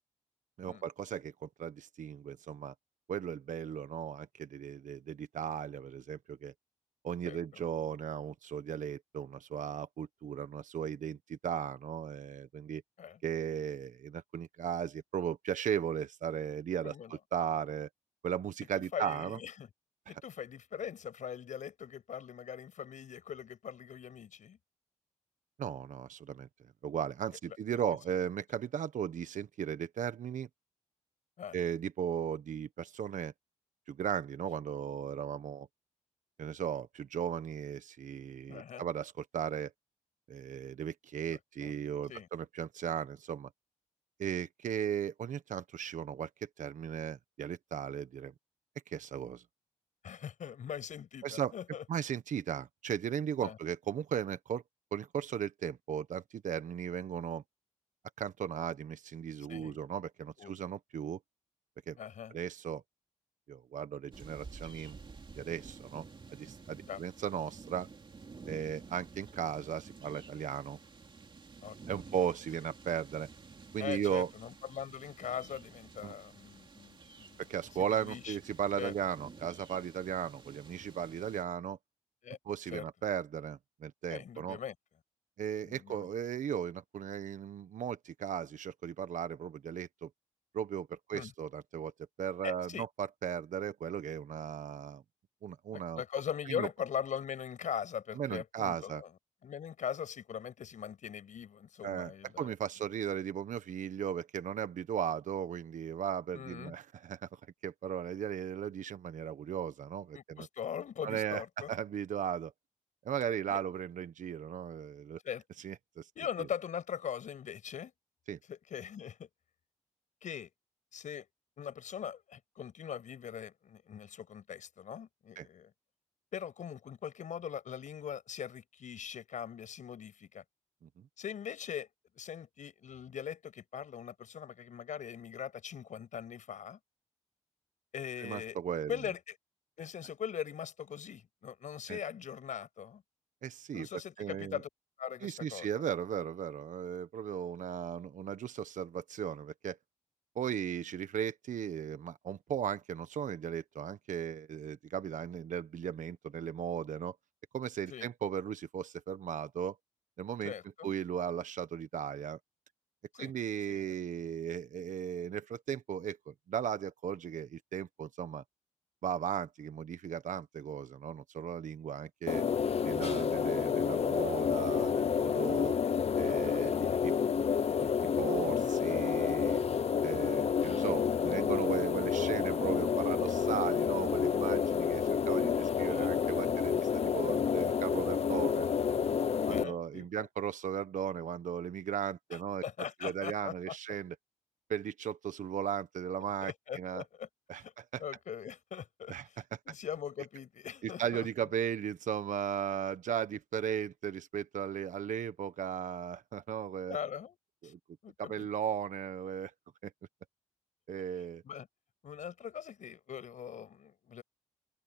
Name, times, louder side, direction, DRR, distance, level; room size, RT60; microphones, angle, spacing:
voice 1, 0.6-2.7 3.1-6.5 7.0-12.8 13.2-17.9 18.2-19.4 25.6-26.5 26.8-30.5 31.5-33.3 33.9-35.7 36.4-39.7 40.3-43.5 44.2-48.3 48.9-49.4 51.2-51.5 51.9-54.6 54.9-57.4 58.2-61.2 61.9-62.0 62.3-62.8 63.5-65.0 65.3-66.0 66.3-67.9 68.5-70.8 71.9-73.3 73.7-74.3 76.0-76.1 77.5-81.8 82.5-84.6 85.4-90.1 90.5-91.9 92.2-95.0 95.4-96.0 96.5-96.7 98.1-99.0 101.8-102.1 102.4-107.3 107.6-110.5 111.0-111.4 111.7-112.5 113.0-115.2 115.6-116.1 116.4-116.5 118.3-118.4 125.4-125.5 130.8-131.1 138.2-138.9 141.9-142.0 143.4-143.9 144.2-144.6 145.2-149.8 150.3-157.1 157.5-159.7 160.2-160.5 160.8-162.4 163.1-168.4 169.0-172.4 172.8-175.7 176.2-177.5 178.2-179.6 180.0-188.7 189.5-192.6 193.0-194.1 194.7-197.0 197.5-198.0 199.1-199.6 200.8-207.0 207.6-207.8 208.2-209.5 209.8-209.9 210.9-211.4, right 9 dB, 85° right, 1.3 m, -36 dB
voice 2, 16.8-17.2 18.8-19.7 20.1-24.6 31.4-31.6 38.5-38.9 41.3-41.7 42.1-42.3 50.0-51.8 53.4-53.6 59.5-59.8 60.4-60.5 62.0-62.3 66.9-67.0 71.6-71.7 73.8-77.5 77.9-78.4 78.8-78.9 82.2-82.4 82.7-82.9 84.1-84.7 85.6-86.1 91.1-91.3 92.4-92.8 95.7-99.1 99.4-102.5 106.3-106.7 110.1-111.7 113.5-113.6 115.2-115.4 116.2-117.9 118.5-119.3 120.2-120.5 120.9-121.3 121.6-125.7 126.3-130.4 131.2-131.9 132.2-136.8 137.9-138.6 138.9-139.4 139.8-143.0 143.7-144.7 145.0-145.7 157.9-158.1 160.4-161.0 163.1-163.3 163.7-163.8 176.1-177.1 185.9-186.1 189.5-190.3 192.3-193.8 196.4-197.3 197.6-197.7 198.0-199.1 199.7-201.5 206.9-207.4 207.6-207.7 208.0-208.5 211.4-211.7 212.0-214.2, left 8 dB, 80° left, 7.4 m, -41 dB
sound 1, 64.1-81.4, right 4 dB, 40° right, 3.0 m, -52 dB
sound 2, 172.3-189.6, left 7 dB, 55° left, 0.8 m, -29 dB
open air
cardioid pair, 100°, 13 cm